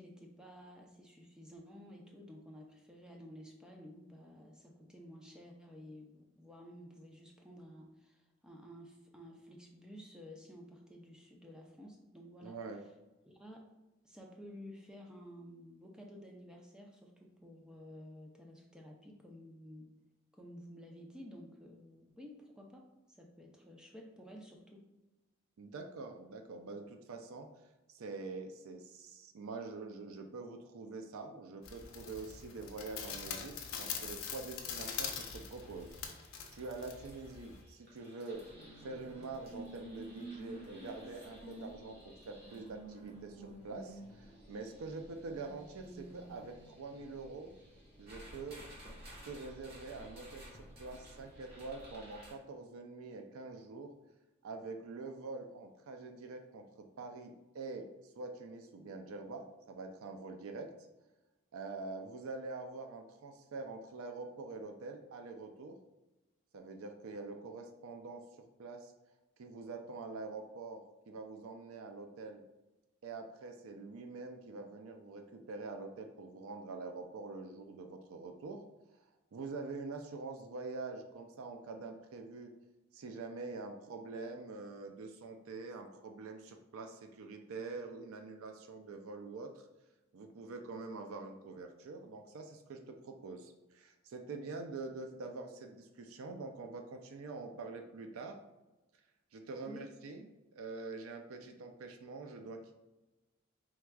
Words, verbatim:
n'était pas assez suffisant et tout, donc on a préféré aller en Espagne où bah, ça coûtait moins cher et voire même on pouvait juste prendre un, un, un, un Flixbus euh, si on partait du sud de la France. Donc voilà, Ouais. là, ça peut lui faire un beau cadeau d'anniversaire, surtout pour euh, thalassothérapie, comme, comme vous me l'avez dit. Donc euh, oui, pourquoi pas? Ça peut être chouette pour elle surtout. D'accord, d'accord. Bah, de toute façon, c'est, c'est, c'est- moi, je, je, je peux vous trouver ça. Je peux trouver aussi des voyages en Égypte. Donc, c'est les trois destinations que je te propose. Tu as la Tunisie, si tu veux faire une marge en termes de budget et garder un peu d'argent pour faire plus d'activités sur place. Mais ce que je peux te garantir, c'est qu'avec trois mille euros, je peux te réserver un hôtel sur place cinq étoiles pendant quatorze nuits et quinze jours, avec le vol en trajet direct entre Paris et soit Tunis ou bien Djerba. Ça va être un vol direct. Euh, vous allez avoir un transfert entre l'aéroport et l'hôtel, aller-retour. Ça veut dire qu'il y a le correspondant sur place qui vous attend à l'aéroport, qui va vous emmener à l'hôtel. Et après, c'est lui-même qui va venir vous récupérer à l'hôtel pour vous rendre à l'aéroport le jour de votre retour. Vous avez une assurance voyage comme ça en cas d'imprévu. Si jamais il y a un problème euh, de santé, un problème sur place sécuritaire, une annulation de vol ou autre, vous pouvez quand même avoir une couverture. Donc ça, c'est ce que je te propose. C'était bien de, de- d'avoir cette discussion. Donc on va continuer à en parler plus tard. Je te Oui. remercie. Euh, j'ai un petit empêchement. Je dois quitter.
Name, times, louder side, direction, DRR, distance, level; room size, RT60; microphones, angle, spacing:
voice 1, 0.0-12.6 13.3-13.6 14.0-19.9 20.3-24.8 99.6-99.9, equal, 5° right, 0 dB, 0.5 m, -53 dB
voice 2, 12.4-12.8 25.6-27.5 27.9-35.9 36.5-38.4 38.8-47.5 48.0-48.6 49.2-53.9 54.4-57.9 58.2-60.7 61.5-65.8 66.5-68.9 69.4-72.4 73.0-78.6 78.9-79.0 79.3-82.5 82.9-89.6 90.1-98.4 99.3-102.7, right 3 dB, 85° right, 5 dB, 0.4 m, -45 dB
sound 1, 31.6-37.6, left 7 dB, 85° left, 0.6 m, -43 dB
sound 2, 35.0-52.3, right 1 dB, 45° right, 1.3 m, -52 dB
4.6 x 3.5 x 2.3 m, 1.1 s
head